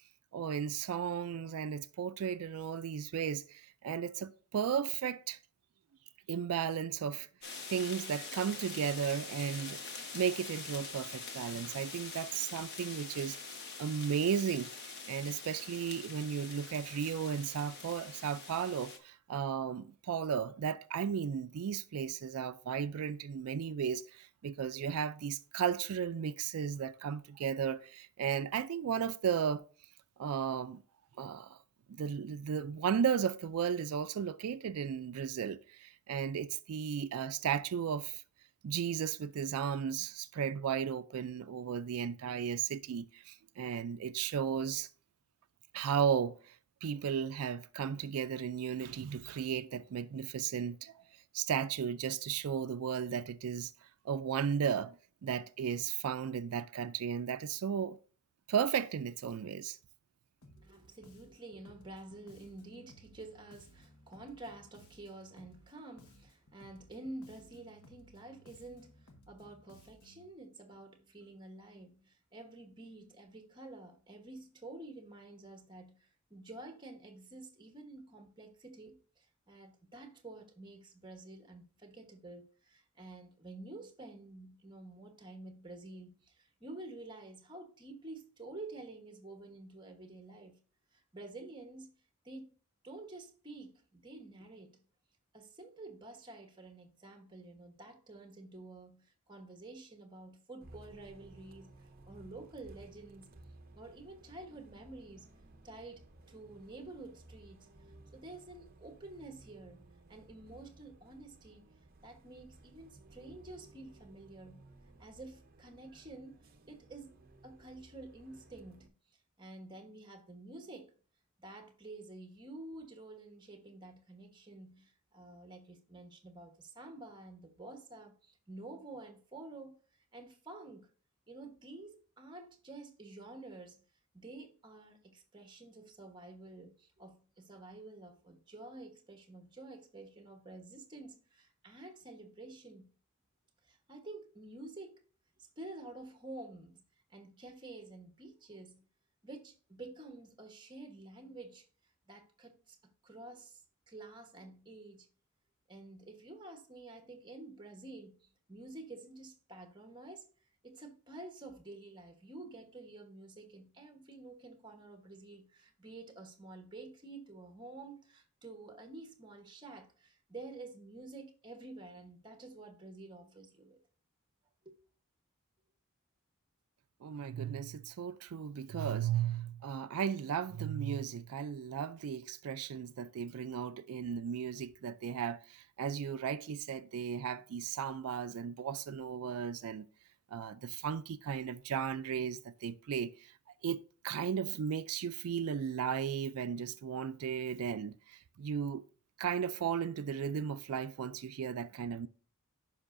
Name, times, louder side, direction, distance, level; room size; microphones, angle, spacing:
voice 1, 0.3-5.4 6.3-7.3 7.7-9.8 10.1-13.4 13.8-29.6 30.2-30.8 31.2-31.6 31.9-38.2 38.6-44.9 45.7-46.6 46.8-51.0 51.3-58.0 58.5-59.8 177.0-189.9 190.3-193.3 193.6-198.8 199.2-202.1, right 8 dB, 80° right, 0.3 m, -35 dB
sound 1, 7.4-19.0, left 4 dB, 45° left, 1.2 m, -45 dB
Bass guitar, 60.4-60.8 61.0-65.7 66.0-70.3, equal, 85° left, 1.1 m, -60 dB
voice 2, 60.6-90.6 90.9-91.9 92.2-92.5 92.8-94.8 95.3-103.5 103.7-105.3 105.6-107.7 108.1-109.8 110.1-111.6 112.0-114.6 115.0-116.4 116.7-117.1 117.4-118.9 119.4-120.9 121.4-129.7 130.1-130.9 131.3-133.8 134.1-142.9 143.6-145.0 145.6-146.8 147.1-148.8 149.2-151.7 152.1-155.1 155.7-160.3 160.6-173.8 174.6-174.8, right 2 dB, 20° right, 1.0 m, -50 dB
Bus, 100.6-118.9, right 2 dB, 40° right, 0.7 m, -58 dB
9.8 x 5.6 x 2.5 m
head